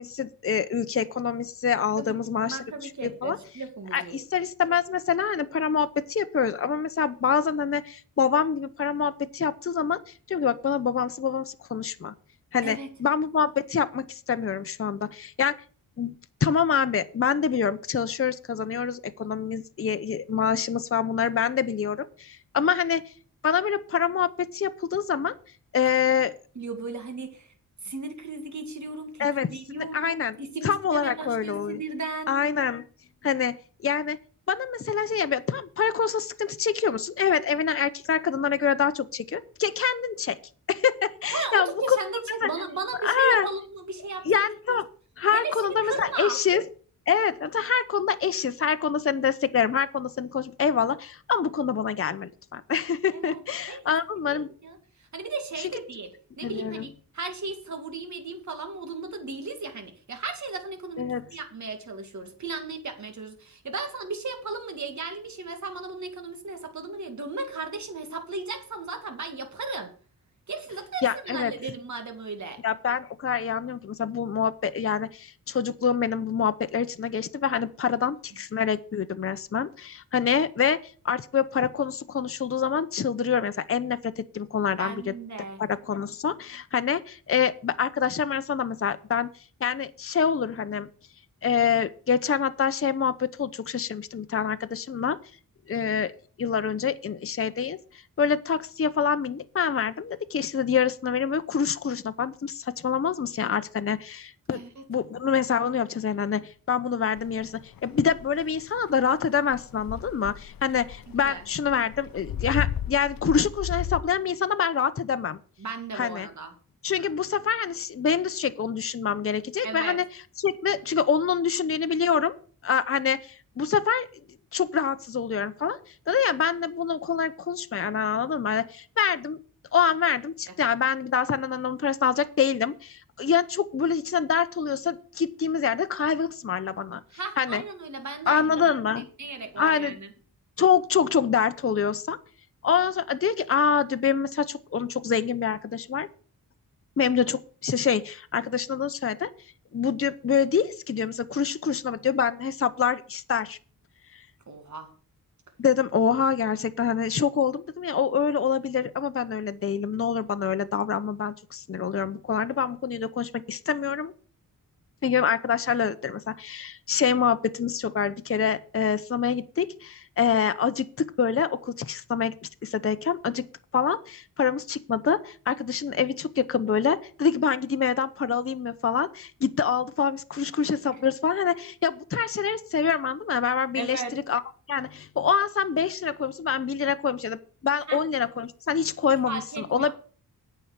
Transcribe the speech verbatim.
eee, ülke ekonomisi, Tabii, aldığımız ben maaşların tabii düşüklüğü ki, falan. eee, lafımı Ya, bölüyorum. ister istemez mesela, hani, para muhabbeti yapıyoruz ama mesela bazen, hani, babam gibi para muhabbeti yaptığı zaman diyorum ki: "Bak, bana babamsı babamsı konuşma. Hani, Evet. ben bu muhabbeti yapmak istemiyorum şu anda." Yani, tamam abi, ben de biliyorum çalışıyoruz, kazanıyoruz, ekonomimiz, ye ye maaşımız falan bunları ben de biliyorum ama, hani, bana böyle para muhabbeti yapıldığı zaman, eee Böyle, hani, sinir krizi geçiriyorum, Evet, sinir tetikleniyorum, aynen, sesim tam titremeye olarak öyle başlıyor oluyor. sinirden. Aynen. Hani, yani, bana mesela şey yapıyor, tamam, para konusunda sıkıntı çekiyor musun? Evet, evine erkekler kadınlara göre daha çok çekiyor. Ke kendin çek. Ha, Ya, otur bu konuda köşende çek, mesela bana bana bir şey A! yapalım mı, bir şey Yani, yaptırayım mı? tamam, her Hele şimdi konuda mesela kırma. eşiz. Evet, zaten her konuda eşiz. Her konuda seni desteklerim, her konuda seni koş eyvallah ama bu konuda bana gelme lütfen. Evet, evet, Anladın mı? Hani ya. Hani, bir de şey Çünkü de değil, ne bileyim, hani, her şeyi savurayım edeyim falan modunda da değiliz ya, hani. Ya, her şeyi zaten ekonomik Evet. yapmaya çalışıyoruz, planlayıp yapmaya çalışıyoruz. Ya, ben sana bir şey yapalım mı diye geldim iş yerine, sen bana bunun ekonomisini hesapladın mı diye dönme kardeşim, hesaplayacaksam zaten ben yaparım. Gerisini zaten Ya, öncesinden evet. hallederim madem öyle. Ya, ben o kadar iyi anlıyorum ki mesela bu muhabbe yani, çocukluğum benim bu muhabbetler içinde geçti ve, hani, paradan tiksinerek büyüdüm resmen. Hani, ve artık böyle para konusu konuşulduğu zaman çıldırıyorum. Mesela en nefret ettiğim konulardan biridir Ben de. para konusu. Hani, eee, be arkadaşlarım arasında da mesela ben, yani, şey olur, hani, eee, geçen hatta şey muhabbeti oldu, çok şaşırmıştım bir tane arkadaşımla, eee, yıllar önce in şeydeyiz. Böyle taksiye falan bindik, ben verdim. Dedi ki, işte, dedi, "Yarısını vereyim." Böyle kuruş kuruşuna falan. Dedim, "Saçmalamaz mısın ya artık, hani, bı Evet. bu bunun hesabını yapacağız yani, hani, ben bunu verdim yarısını." Ya, bir de böyle bir insanla da rahat edemezsin, anladın mı? Hani, ben Kesinlikle. şunu verdim, eee, ya ha yani kuruşu kuruşuna hesaplayan bir insanla ben rahat edemem. Ben de bu Hani, arada. çünkü bu sefer, hani, ş benim de sürekli onu düşünmem gerekecek ve, Evet. hani, sürekli çünkü onun onu düşündüğünü biliyorum. Aaa, hani, bu sefer çok rahatsız oluyorum falan. Dedi ya, "Benle bunu konuları konuşma yani." Anladın mı? Hani, verdim, o an verdim, çıktı yani. Ben bir daha senden, hani, onun parasını alacak değilim. Ya, çok böyle içine dert oluyorsa gittiğimiz yerde kahve ısmarla bana. Hah, Hani, aynen öyle. Ben de aynı anladın mı? ne gerek var Aynen. yani? Çok, çok, çok dert oluyorsa. Ondan sonra a diyor ki, "A!" diyor, benim mesela çok onun çok zengin bir arkadaşı var. Benim de çok, işte, şey, arkadaşının adını söyledi. "Bu" diyor, "böyle değiliz ki." diyor. Mesela kuruşu kuruşuna diyor, ben hesaplar ister. Oha! Dedim, "Oha!" gerçekten, hani, şok oldum. Dedim ya, "O öyle olabilir ama ben öyle değilim. Ne olur bana öyle davranma. Ben çok sinir oluyorum bu konularda. Ben bu konuyu da konuşmak istemiyorum." Bir gün arkadaşlarla öyledir mesela. Şey muhabbetimiz çok var. Bir kere, eee, sinemaya gittik. Eee, acıktık böyle. Okul çıkışı sinemaya gitmiştik lisedeyken. Acıktık falan. Paramız çıkmadı. Arkadaşımın evi çok yakın böyle. Dedi ki, "Ben gideyim evden para alayım mı?" falan. Gitti aldı falan. Biz kuruş kuruş hesaplıyoruz falan. Hani, ya, bu tarz şeyleri seviyorum, anladın mı? Beraber Evet. birleştirdik aldık yani. O an sen beş lira koymuşsun, ben bir lira koymuşum ya da ben Heh. on lira koymuşum, sen hiç Hiç fark koymamışsın. etmiyor. Ona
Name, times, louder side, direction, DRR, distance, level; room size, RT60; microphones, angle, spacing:
voice 1, 0.0-2.6 3.0-3.4 3.9-10.0 10.3-12.1 12.5-15.6 16.0-16.1 16.4-23.0 23.4-25.3 25.7-26.3 29.2-30.4 30.6-31.8 32.3-32.8 33.2-33.6 33.8-34.2 34.5-40.4 40.7-42.0 42.4-42.5 43.0-43.5 44.2-44.9 45.2-46.6 47.1-54.5 56.4-56.9 61.0-61.3 71.0-71.5 72.6-85.1 85.6-89.3 89.6-90.9 91.4-95.2 95.7-96.1 96.4-97.8 98.2-104.6 104.9-115.4 115.9-116.3 116.8-120.0 120.4-122.4 122.6-124.1 124.5-125.8 126.1-129.4 129.7-137.0 137.4-137.6 138.3-139.1 139.6-140.0 140.6-142.2 142.6-146.1 147.0-149.3 149.7-153.6 155.6-164.1 165.0-172.3 172.6-173.4 173.7-184.4 184.7-189.9, left 7 dB, 40° left, 11 dB, 0.7 m, -26 dB
voice 2, 2.4-4.2 12.6-12.9 26.1-26.2 26.6-27.5 27.8-32.3 41.3-44.3 44.7-44.8 45.3-46.4 53.1-53.4 53.7-53.9 54.2-54.8 55.1-56.1 56.4-69.9 70.5-72.6 84.8-85.6 104.5-104.8 110.7-111.4 115.6-116.5 119.6-120.0 137.1-138.7 139.2-140.1 154.5-154.9 183.8-184.1 187.9-188.0 189.3-189.9, right 3 dB, 55° right, 6 dB, 2.2 m, -35 dB
sound 1, 107.2-114.0, left 10 dB, 75° left, 0.7 m, -34 dB
9.1 x 5.7 x 8.0 m, 0.41 s
cardioid pair, 80°, 35 cm